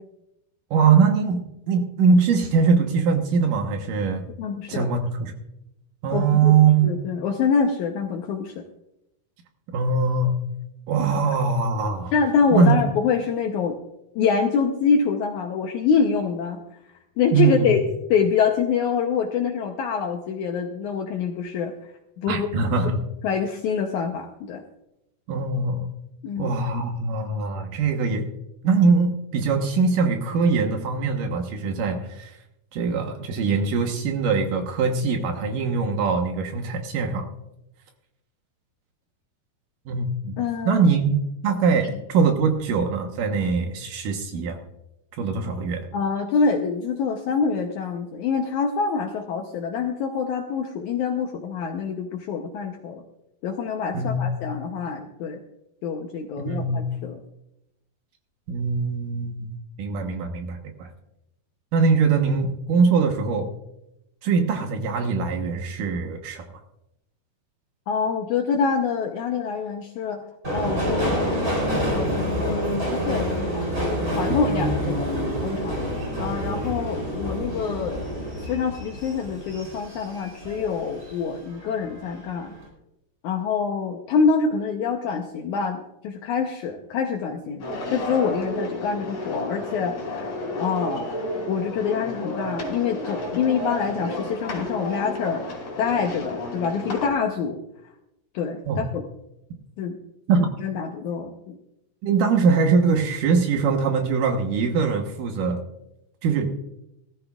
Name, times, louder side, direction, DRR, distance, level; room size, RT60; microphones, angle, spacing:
voice 1, 0.7-4.3 4.7-5.3 6.0-6.9 9.7-10.4 10.9-12.1 12.5-12.8 17.3-17.7 22.3-23.0 25.3-25.9 26.4-28.3 28.6-32.3 32.7-37.3 39.9-44.6 45.2-45.9 53.9-54.3 56.4-56.8 58.5-59.5 59.8-60.9 61.7-63.5 64.2-66.4 98.7-98.9 100.3-100.5 102.0-105.6 106.2-106.5, right 5 dB, 70° right, 4 dB, 2.5 m, -22 dB
voice 2, 4.4-4.9 6.1-6.5 6.8-8.6 12.1-13.8 14.1-16.6 17.2-17.8 18.1-21.7 22.2-22.5 23.2-24.6 26.2-26.5 40.4-40.8 45.9-53.0 53.4-55.4 55.8-57.2 67.9-70.2 70.5-75.1 75.4-75.8 76.2-78.0 78.4-82.5 83.2-87.6 87.9-91.1 91.5-95.4 95.8-97.6 98.3-99.1 99.8-100.0 100.6-101.6, left 6 dB, 75° left, 3 dB, 1.8 m, -25 dB
Subway metro underground, 70.4-81.2 81.5-82.2 82.5-82.6, equal, 25° right, 3.7 m, -27 dB
sound 1, 87.6-97.1, left 1 dB, 45° left, 4.1 m, -32 dB
18.0 x 14.0 x 2.4 m, 0.85 s
omnidirectional pair, 4.4 m